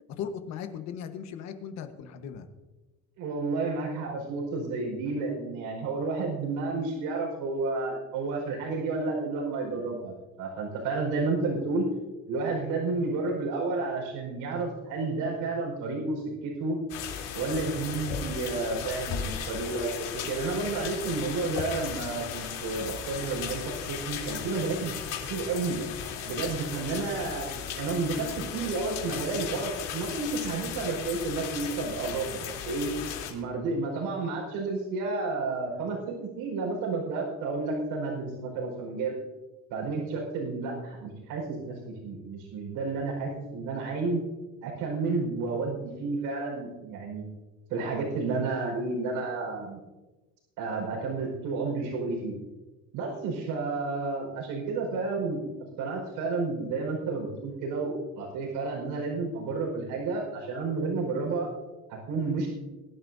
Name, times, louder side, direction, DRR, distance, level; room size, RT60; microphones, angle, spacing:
voice 1, 0.1-2.5, left 7 dB, 50° left, 7 dB, 1.4 m, -38 dB
voice 2, 3.2-11.9 12.3-16.8 17.3-24.9 25.3-25.8 26.2-32.9 33.3-39.1 39.7-44.2 44.6-47.3 47.7-49.8 50.6-52.3 52.9-55.5 55.8-61.5 61.9-62.5, right 3 dB, 80° right, -1 dB, 5.1 m, -31 dB
sound 1, 16.9-33.3, left 7 dB, 70° left, 3.4 m, -36 dB
22.5 x 12.0 x 2.7 m, 1.1 s
cardioid pair, 170°, 34 cm